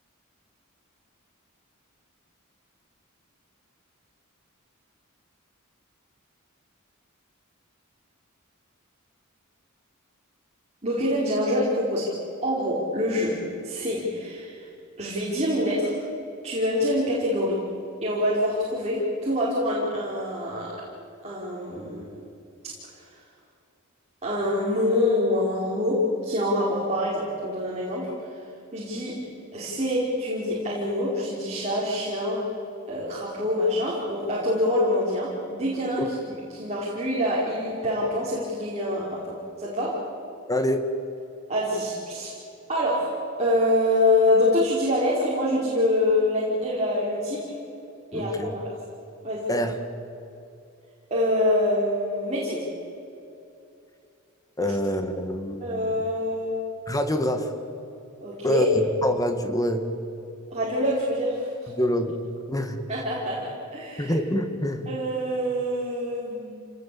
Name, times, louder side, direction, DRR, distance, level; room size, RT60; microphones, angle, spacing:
voice 1, 10.8-12.1 12.4-14.6 15.0-15.9 16.4-17.6 18.0-20.8 21.2-22.2 22.6-22.7 24.2-28.1 28.7-29.2 29.5-32.4 32.9-40.0 41.5-42.3 42.7-43.1 43.4-47.5 48.1-48.6 49.2-49.4 51.1-52.6 54.6-54.7 55.6-56.6 58.2-58.6 60.5-61.7 62.9-64.2 64.9-66.6, left 1 dB, 30° right, -5 dB, 5.1 m, -25 dB
voice 2, 40.5-40.8 48.1-48.5 49.5-49.7 54.6-55.9 56.9-57.5 58.4-59.8 61.7-62.2 62.5-62.8 64.0-64.9, equal, 15° left, 7 dB, 2.0 m, -25 dB
28.5 x 19.5 x 8.7 m, 2.6 s
head